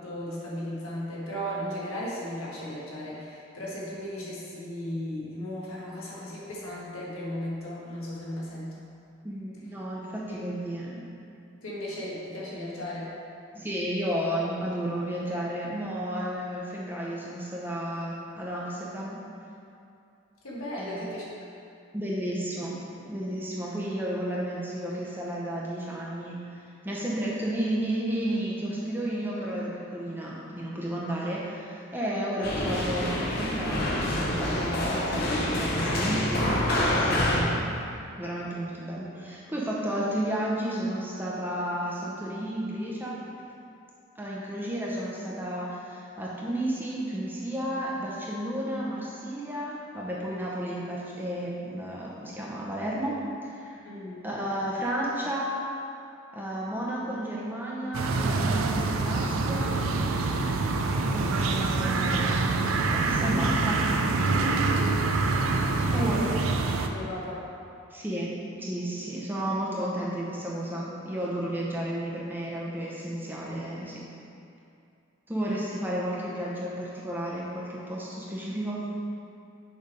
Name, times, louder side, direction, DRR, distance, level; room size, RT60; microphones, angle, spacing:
voice 1, 0.0-8.8 10.3-10.4 11.6-13.1 20.4-21.2 53.8-54.3 65.9-66.3 66.8-67.4, equal, 85° left, -6 dB, 1.5 m, -36 dB
voice 2, 9.2-11.0 13.5-19.2 20.8-21.0 21.9-22.8 23.1-36.6 36.9-37.7 38.2-43.2 44.2-53.2 53.5-53.8 54.2-55.5 56.3-59.7 61.1-62.4 62.9-63.8 64.3-64.4 65.9-66.3 67.9-74.0 75.3-78.8, right 1 dB, 10° right, -5 dB, 0.7 m, -32 dB
sound 1, 32.4-37.4, left 1 dB, 45° left, 0.8 m, -27 dB
sound 2, 57.9-66.9, right 3 dB, 80° right, 0.4 m, -26 dB
6.7 x 3.3 x 5.1 m, 2.5 s
head